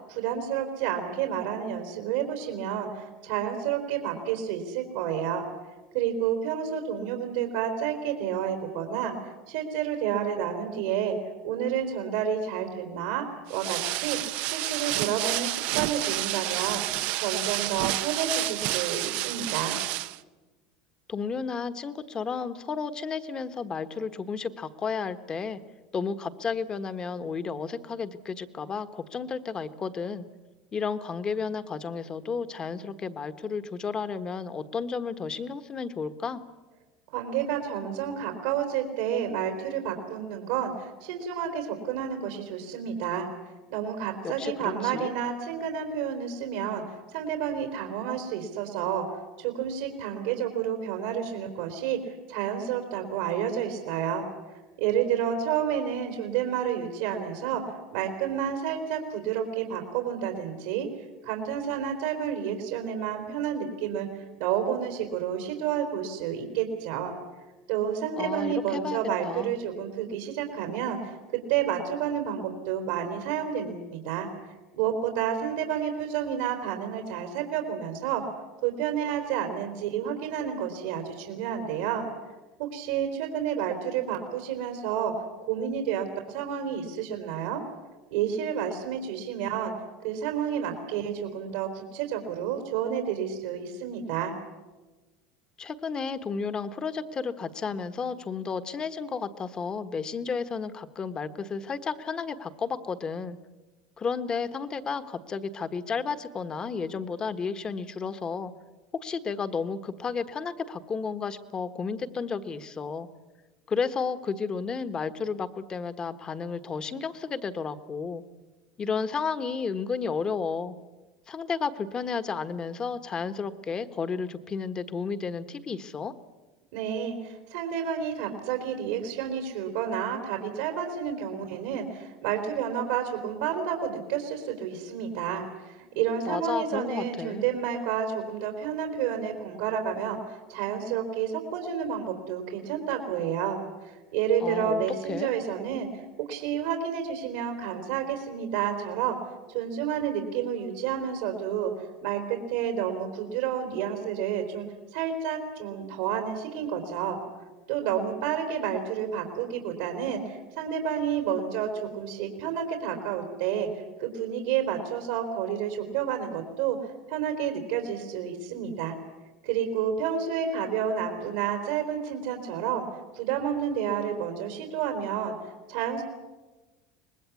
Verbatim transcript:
부담스럽지 않게 말하는 연습을 해보시면 자연스럽게 바뀔 수 있을 거예요. 그리고 평소 동료분들과 짧게 대화해보거나 실제로 대화를 나눈 뒤에 오늘은 전달이 잘 됐나? 와 같이 스스로 돌아보는 습관을 들인다면 점점 더 편해지실 수 있습니다. 동료나 친구처럼 서로 친해지면서 말투를 조금씩 바꿔야 할 때 너무 갑자기 변하면 오히려 어색하게 느껴질까 봐 걱정될 때가 있거든. 이런 관계 변화 과정에서도 자연스럽게 말투를 조절하려면 어떤 점을 더 신경 쓰면 좋을까? 관계가 점점 가까워질 때 말투를 바꾸는 건 신중하게 접근하는 것이 좋습니다. 너무 역시 갑자기 그렇지. 반말이나 친근한 표현을 쓰면 상대방이 당황할 수 있어서 조금씩 단계적으로 변화를 주는 것이 자연스럽다고 알려져 있어요. 예를 들어 처음에는 존댓말을 유지하면서 말끝만 살짝 부드럽게 바꿔본다든지 감탄사나 짧은 리액션에만 편한 느낌을 넣어보는 식으로 시도해 볼 수 있겠죠. 또 아, 상대방이 이렇게 먼저 말투를 해봐야겠다. 조금 풀기 시작하면 그때 맞춰가는 방법도 많이 사용됩니다. 무엇보다 상대방의 표정이나 반응을 잘 살펴보면서 불편해하지 않는지 확인하는 것이 아주 중요한데요. 혹시 최근에 말투를 바꾸시면서 고민이 되었던 상황이 있으셨나요? 예시를 말씀해 주시면 그 상황에 맞게 조금 더 구체적으로 조언해 드릴 수 있습니다. 최근에 동료랑 프로젝트를 같이 하면서 좀 더 친해진 것 같아서 메신저에서는 가끔 말끝을 살짝 편하게 바꿔봤거든. 그런데 상대가 갑자기 답이 짧아지거나 예전보다 리액션이 줄어서 혹시 내가 너무 급하게 편하게 바꾼 건가 싶어 고민됐던 적이 있어. 그래서 그 뒤로는 말투를 바꿀 때마다 반응을 더 신경 쓰게 되더라고. 이런 상황이 은근히 어려워. 상대가 불편해하지 않으면서 자연스럽게 거리를 좁히는 데 도움이 되는 팁이 있어? 네, 상대방이 갑자기 리액션이 줄거나 답이 짧아지는 경우에는 말투 변화가 조금 빠르다고 느꼈을 수도 있습니다. 이런 맞아, 그런 것 상황에서는 같아. 존댓말과 조금 더 편한 표현을 번갈아가며 자연스럽게 섞어주는 방법도 괜찮다고 해요. 예를 아, 들어 어떡해? 메신저에서는 혹시 확인해 주시면 감사하겠습니다처럼 존중하는 느낌을 유지하면서도 말끝에 너무 부드러운 뉘앙스를 좀 살짝 좀 더하는 식인 거죠. 또 너무 빠르게 말투를 바꾸기보다는 상대방이 먼저 조금씩 편하게 다가올 때 그 분위기에 맞춰서 거리를 좁혀가는 것도 편하게 느껴질 수 있습니다. 그리고 평소에 가벼운 안부나 짧은 칭찬처럼 부담 없는 대화를 먼저 시도하면 자연스럽게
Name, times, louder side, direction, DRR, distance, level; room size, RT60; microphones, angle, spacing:
voice 1, 0.0-5.5 5.9-9.1 9.5-11.2 11.4-14.2 14.4-19.8 37.1-43.3 43.7-49.1 49.4-54.3 54.8-60.9 61.2-67.1 67.7-74.3 74.7-78.3 78.6-82.1 82.6-85.1 85.4-87.6 88.1-89.7 90.0-94.3 126.7-149.2 149.5-151.7 152.0-154.7 154.9-157.2 157.7-168.9 169.4-172.8 173.1-175.3 175.7-176.0, right 8 dB, 85° right, 3 dB, 3.7 m, -30 dB
sound 1, 13.5-20.2, right 17 dB, 60° right, 0.7 m, -30 dB
voice 2, 21.1-25.6 25.9-30.2 30.7-36.4 44.2-45.1 68.2-69.0 69.2-69.6 95.6-103.4 104.0-108.5 109.0-113.1 113.7-118.2 118.8-120.8 121.3-126.1 136.2-137.4 144.4-144.8 145.1-145.3, left 5 dB, 25° left, 11 dB, 1.3 m, -32 dB
25.0 x 20.0 x 8.5 m, 1.2 s
supercardioid pair, 130°, 3 cm